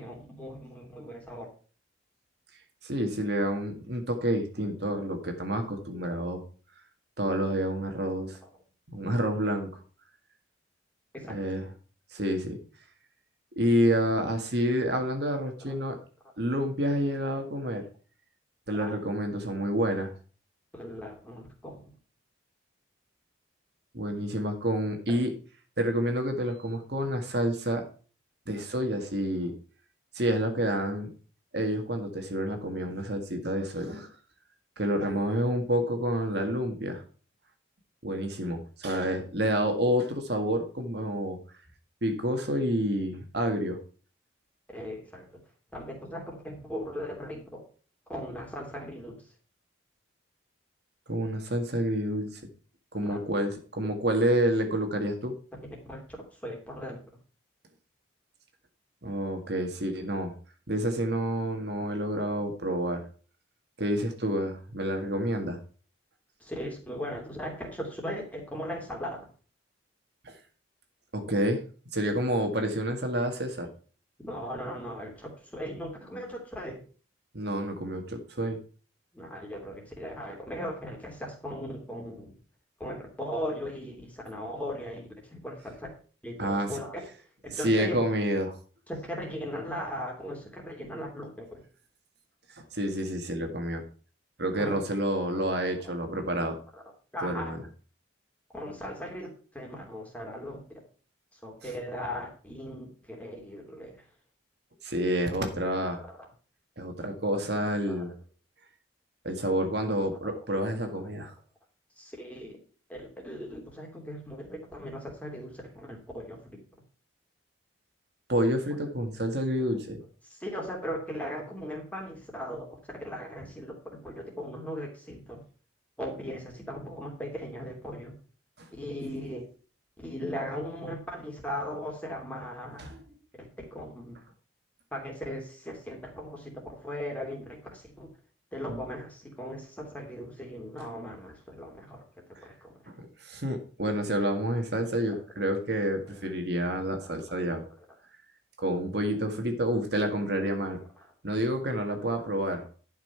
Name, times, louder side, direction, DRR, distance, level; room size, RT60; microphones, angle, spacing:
voice 1, 0.0-1.5 8.4-8.5 11.1-11.4 15.7-15.8 17.2-17.3 18.8-18.9 20.7-21.9 25.1-25.2 44.7-45.4 45.7-47.6 48.1-49.3 53.1-53.2 55.9-57.0 66.4-69.2 74.2-76.8 79.1-82.3 82.8-85.9 86.2-87.0 87.6-88.0 88.9-91.6 94.6-94.8 95.3-95.5 96.7-96.8 97.1-97.5 98.5-100.8 101.3-104.0 105.9-106.3 107.9-108.1 109.8-110.4 110.9-111.0 112.0-112.6 112.9-116.6 120.2-123.8 124.0-125.4 126.0-128.2 128.7-129.4 130.0-132.9 133.4-134.2 134.9-138.1 138.5-142.0 142.4-142.7 145.1-145.2 145.8-146.2 147.0-147.1 150.4-150.5 151.8-152.5, equal, 5° left, 0 dB, 2.9 m, -38 dB
voice 2, 2.8-6.4 7.2-8.4 8.9-9.7 11.3-11.6 12.1-12.6 13.6-16.0 16.4-17.8 18.7-20.1 23.9-25.3 25.8-27.8 28.5-29.5 30.1-31.1 31.5-34.1 34.8-37.0 38.0-41.4 42.0-43.8 51.1-52.4 52.9-55.3 59.0-60.3 60.7-63.0 63.8-65.6 70.2-70.4 71.1-71.6 71.9-73.7 77.3-78.6 86.4-86.7 87.5-88.6 92.5-93.8 94.4-96.6 97.2-97.6 104.8-106.0 106.8-108.1 109.2-111.3 118.3-120.0 128.6-128.7 132.8-133.0 142.9-147.6 148.6-150.8 151.2-152.6, equal, 55° right, 5 dB, 1.9 m, -29 dB
11.5 x 5.9 x 5.7 m, 0.39 s
head